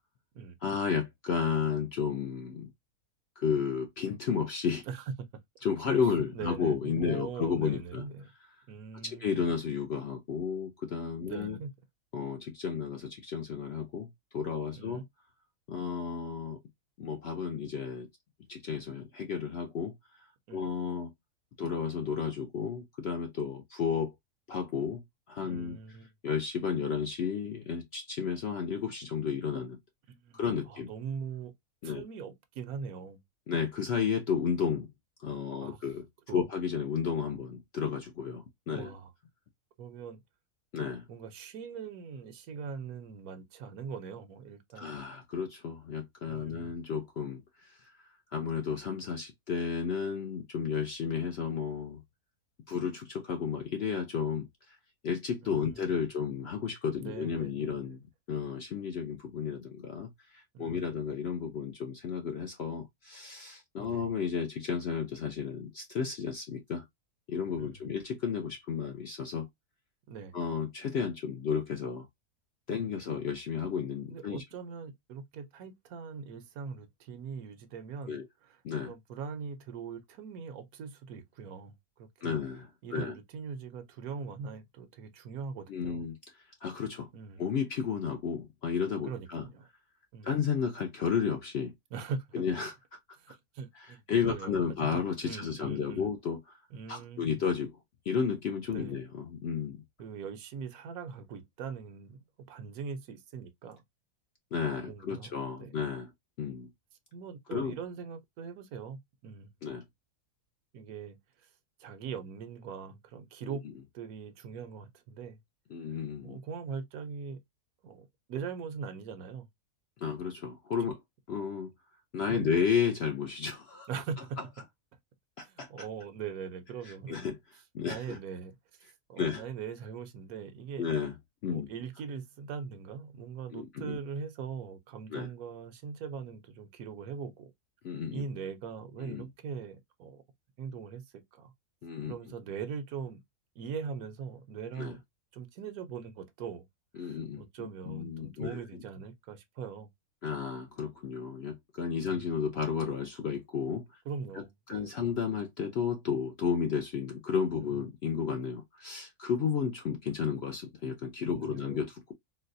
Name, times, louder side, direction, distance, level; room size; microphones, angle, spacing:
voice 1, 0.6-2.7 3.4-4.8 5.6-8.0 9.2-11.6 12.1-15.0 15.7-16.6 17.0-18.1 18.5-21.1 21.6-24.1 24.5-25.8 26.2-29.8 30.3-30.9 31.8-32.0 33.5-34.9 35.2-38.9 40.7-41.1 44.7-52.0 52.7-54.8 55.0-58.0 58.3-66.9 67.3-69.5 70.3-72.1 72.7-74.4 78.1-78.2 78.6-78.9 82.2-83.2 85.7-87.1 87.4-89.5 90.2-91.7 92.3-93.0 93.3-93.4 93.8-96.6 96.9-97.8 98.1-99.8 104.5-106.1 106.4-106.7 107.5-107.7 109.6-109.8 113.4-113.6 115.7-116.4 120.0-121.0 121.3-121.7 122.1-123.9 125.4-125.7 126.8-127.4 127.7-128.2 129.2-129.4 130.8-131.1 131.4-131.7 133.5-134.0 135.1-135.3 137.8-138.2 139.0-139.3 141.8-142.1 144.8-145.0 147.0-148.6 150.2-154.0 154.3-162.1, left 6 dB, 65° left, 0.6 m, -33 dB
voice 2, 6.3-8.3 8.7-9.4 11.3-11.7 14.7-15.0 20.5-20.7 25.4-26.1 30.1-30.4 30.7-31.5 31.8-33.2 35.6-35.8 36.3-36.5 38.7-39.1 39.8-40.2 41.1-44.9 46.3-46.8 55.4-56.1 57.0-57.7 60.5-60.9 63.8-64.0 67.6-67.9 70.1-70.4 72.7-72.8 74.1-78.6 78.8-82.4 82.8-86.0 87.1-87.4 89.0-89.7 90.1-90.3 91.9-92.4 93.2-96.1 96.7-97.4 98.7-99.0 100.0-102.2 102.5-103.8 104.8-105.3 105.6-105.7 107.1-109.5 110.7-111.5 111.8-113.6 113.9-115.4 115.9-117.4 117.8-119.5 122.3-122.6 123.9-124.2 125.4-127.3 127.8-130.9 131.4-137.5 138.1-140.2 140.6-141.5 142.1-143.2 143.6-145.0 145.3-146.7 147.0-149.9 152.0-152.3 154.1-155.1 157.6-157.7 161.3-161.8, right 6 dB, 75° right, 1.1 m, -41 dB
4.0 x 2.2 x 2.5 m
omnidirectional pair, 1.6 m